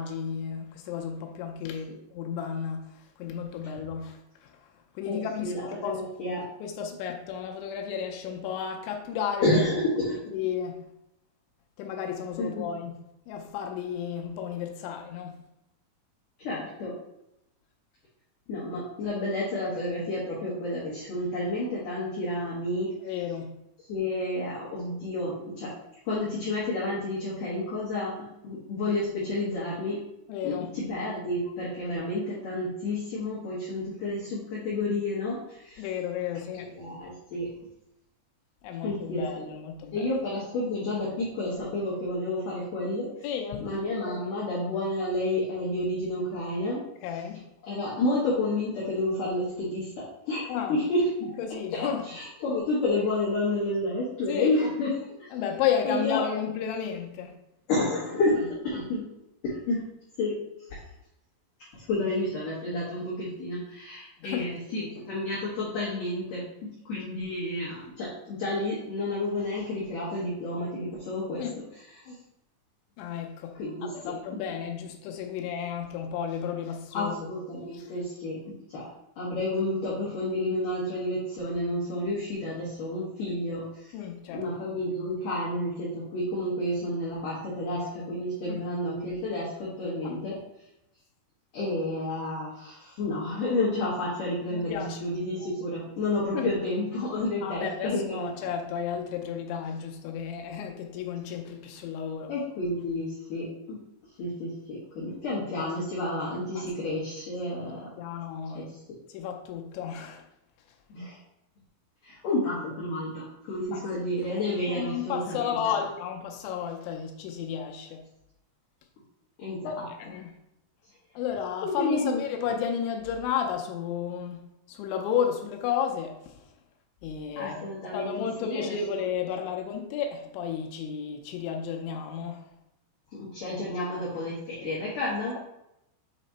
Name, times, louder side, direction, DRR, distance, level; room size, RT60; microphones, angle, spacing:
voice 1, 0.0-4.5 5.0-9.6 10.3-10.8 11.8-12.9 13.3-15.3 23.0-23.6 30.3-30.7 35.8-36.7 38.6-40.1 43.2-43.7 47.0-47.5 50.5-50.8 51.4-52.0 54.3-54.7 55.3-57.3 64.2-64.9 71.4-71.5 73.0-77.3 77.7-77.9 83.9-84.5 88.5-88.7 90.0-90.2 94.5-95.0 96.3-96.5 97.4-102.3 106.5-106.6 108.0-108.7 109.1-110.2 113.7-113.8 114.7-118.0 119.6-120.3 121.2-126.4 127.0-127.7 127.9-132.4, left 8 dB, 90° left, 3 dB, 2.9 m, -33 dB
voice 2, 5.1-6.4 9.4-10.2 12.4-12.6 16.4-17.0 18.5-22.9 23.9-25.7 26.1-30.0 30.4-35.9 36.6-37.5 38.8-39.4 39.9-43.1 43.6-46.8 47.6-51.3 51.7-55.3 55.8-56.3 57.7-59.1 59.4-59.9 60.2-60.4 61.7-71.5 72.0-72.1 73.6-74.1 76.9-78.9 79.2-83.9 84.3-90.4 91.5-98.5 102.3-103.8 104.2-107.9 108.5-108.6 110.9-111.2 112.0-115.6 119.4-119.7 120.1-120.2 121.6-122.2 127.4-128.7 133.1-135.4, left 2 dB, 60° left, -9 dB, 2.6 m, -30 dB
7.4 x 3.3 x 4.2 m, 0.84 s
omnidirectional pair, 5.2 m